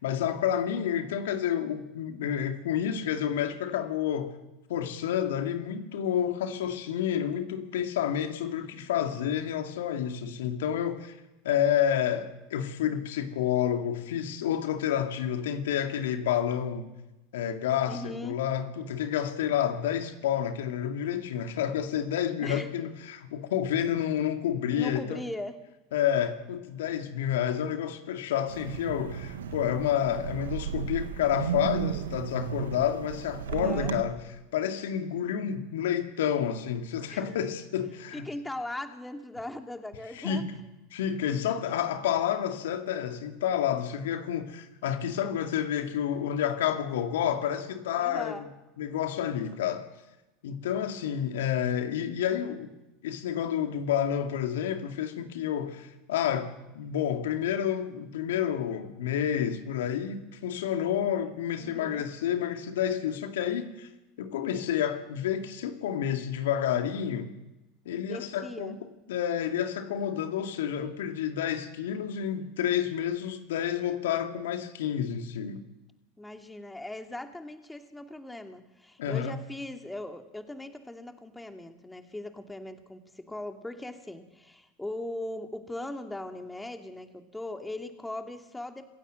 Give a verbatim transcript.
Mas para mim, então, quer dizer, o, é, com isso, quer dizer, o médico acabou forçando ali muito raciocínio, muito pensamento sobre o que fazer em relação a isso, assim. Então eu, é, eu fui no psicólogo, fiz outra alternativa, tentei aquele balão é, gástrico Uhum. lá, puta, que gastei lá dez pau naquele, eu lembro direitinho, naquela eu gastei dez mil reais porque o convênio não, não Não cobria, então cobria. é, putz, dez mil reais é um negócio super chato, sem fim, é, o- pô, é uma, é uma endoscopia que o cara faz, né, você tá desacordado, mas você acorda, É. cara, parece que você engoliu um leitão, assim, que você tá parecendo, Fica entalado dentro da, da, da garganta. fica, fica, e só, a, a palavra certa é assim, entalado, você fica com, aqui, sabe quando você vê aqui o- onde acaba o gogó, parece que Aham. tá negócio ali, cara. Então, assim, é, e, e aí o- esse negócio do, do balão, por exemplo, fez com que eu. Ah, bom, primeiro, primeiro mês por aí funcionou, eu comecei a Uhum. emagrecer, emagreci dez quilos. Só que aí eu comecei a ver que se eu comesse devagarinho, ele ia se Descia. acomodando, ele ia se acomodando, ou seja, eu perdi dez quilos e em três meses os dez voltaram com mais quinze em cima. Imagina, é exatamente esse meu problema. Eu já Aham, fiz, eu, eu também estou fazendo acompanhamento, né? Fiz acompanhamento com psicólogo, porque assim, o, o plano da Unimed, né, que eu tô, ele cobre só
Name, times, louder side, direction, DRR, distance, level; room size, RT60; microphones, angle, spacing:
voice 1, 0.0-4.3 4.7-11.2 11.4-16.9 17.3-25.2 25.9-34.2 34.5-38.3 40.1-40.4 40.9-48.4 48.8-49.9 50.4-52.7 53.0-63.9 64.2-67.3 67.9-68.8 69.1-75.6 79.0-79.4, left 9 dB, 70° left, 6 dB, 2.2 m, -29 dB
voice 2, 17.9-18.4 22.4-22.7 24.8-25.6 33.5-33.9 37.1-37.4 38.1-40.5 47.9-48.5 61.6-62.1 68.0-68.8 76.2-88.9, left 1 dB, 10° left, 5 dB, 2.6 m, -39 dB
Wind, 28.5-34.0, right 8 dB, 80° right, 1.6 m, -34 dB
27.0 x 16.0 x 7.7 m, 1.0 s
hypercardioid pair, 75°, 0 cm